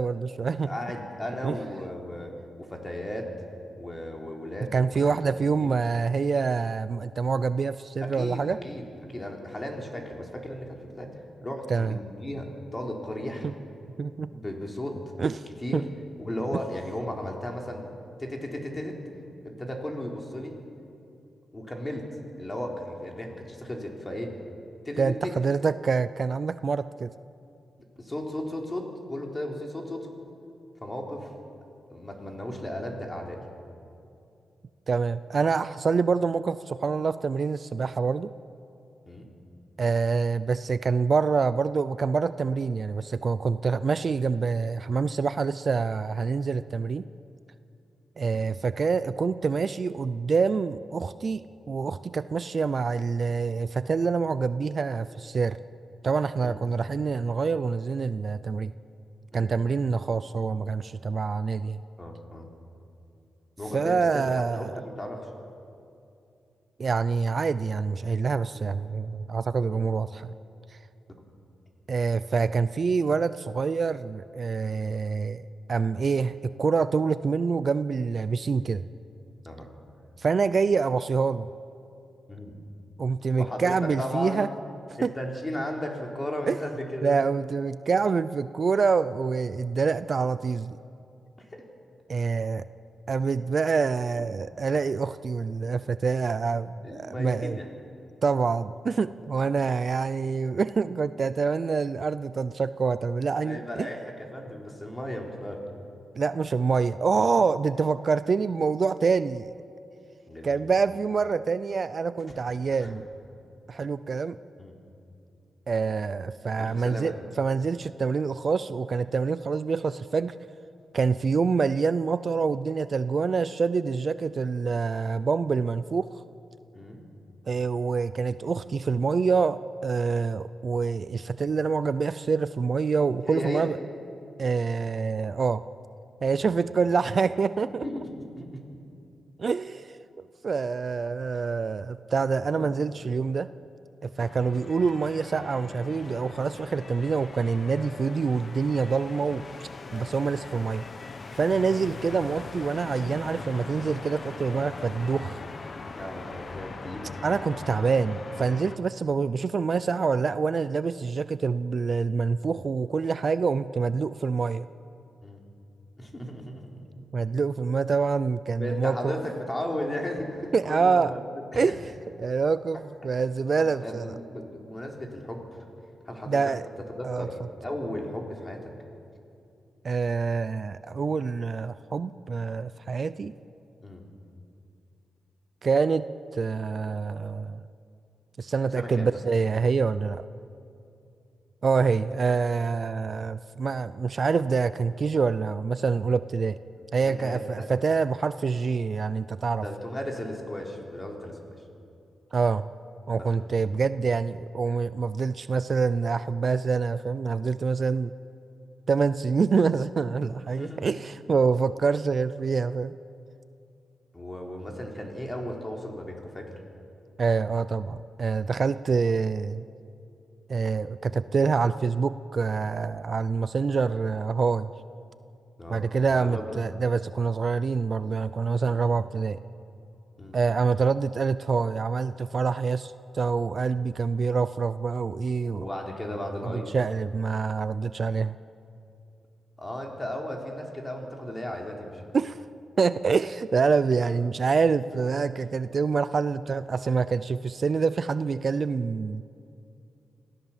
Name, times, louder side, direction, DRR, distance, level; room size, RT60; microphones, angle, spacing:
voice 1, 0.0-0.7 1.4-1.6 4.7-8.6 11.7-12.0 13.4-13.5 14.0-14.3 15.2-15.3 15.7-15.9 16.5-16.6 25.0-27.1 34.9-38.3 39.8-47.0 48.2-51.4 51.7-55.6 56.0-58.7 59.3-61.8 63.7-64.8 66.8-70.3 71.9-78.8 80.2-81.5 83.0-84.5 85.0-85.1 86.5-86.6 87.0-90.8 92.1-92.6 93.1-97.6 98.2-103.9 106.2-109.5 110.4-113.0 113.7-114.4 115.7-120.3 120.9-126.1 127.5-133.8 134.4-135.6 136.2-137.8 139.4-140.0 140.4-143.5 144.0-150.8 151.4-155.4 157.2-164.7 167.1-169.2 170.5-171.1 171.6-171.7 172.2-174.0 176.3-176.6 177.0-177.3 179.8-183.3 185.6-186.0 186.3-187.6 188.4-190.2 191.6-196.6 196.9-199.6 202.3-202.7 203.1-208.1 208.9-212.9 217.2-219.7 220.5-224.7 225.7-229.4 230.3-235.7 236.4-238.4 242.1-242.4 242.8-249.2, right 5 dB, 50° right, 14 dB, 0.5 m, -26 dB
voice 2, 0.6-2.3 2.6-3.3 3.8-5.1 5.6-5.8 8.0-8.9 9.1-13.5 14.3-15.0 15.6-15.9 16.2-17.9 18.2-19.0 19.4-20.6 21.5-22.1 22.4-24.3 24.9-25.3 28.0-30.1 30.8-31.3 31.9-33.4 39.1-39.3 48.3-48.5 56.4-56.6 59.3-59.5 62.0-62.5 63.6-64.3 64.5-65.3 68.5-68.7 69.7-69.9 79.5-79.7 82.3-82.5 83.4-84.5 85.0-87.2 91.5-91.6 96.8-97.7 103.4-105.6 110.3-110.6 112.8-113.0 114.6-114.7 116.6-117.1 126.7-127.0 133.2-133.6 136.4-136.5 137.8-138.6 142.6-142.7 155.9-157.1 165.2-165.4 166.0-167.0 168.6-171.2 171.5-171.7 173.6-175.5 176.1-176.4 177.0-178.7 183.8-184.0 188.8-189.2 196.8-197.7 199.6-201.4 203.4-203.5 210.5-211.0 214.1-216.5 225.6-225.8 226.1-226.4 228.6-229.0 230.2-230.4 235.4-236.7 239.6-242.0 244.0-244.1 245.1-245.2, left 1 dB, 20° left, 1 dB, 3.8 m, -35 dB
sound 1, 144.2-158.8, left 4 dB, 45° left, 1.1 m, -40 dB
26.0 x 16.5 x 7.3 m, 2.6 s
cardioid pair, 85°, 0 cm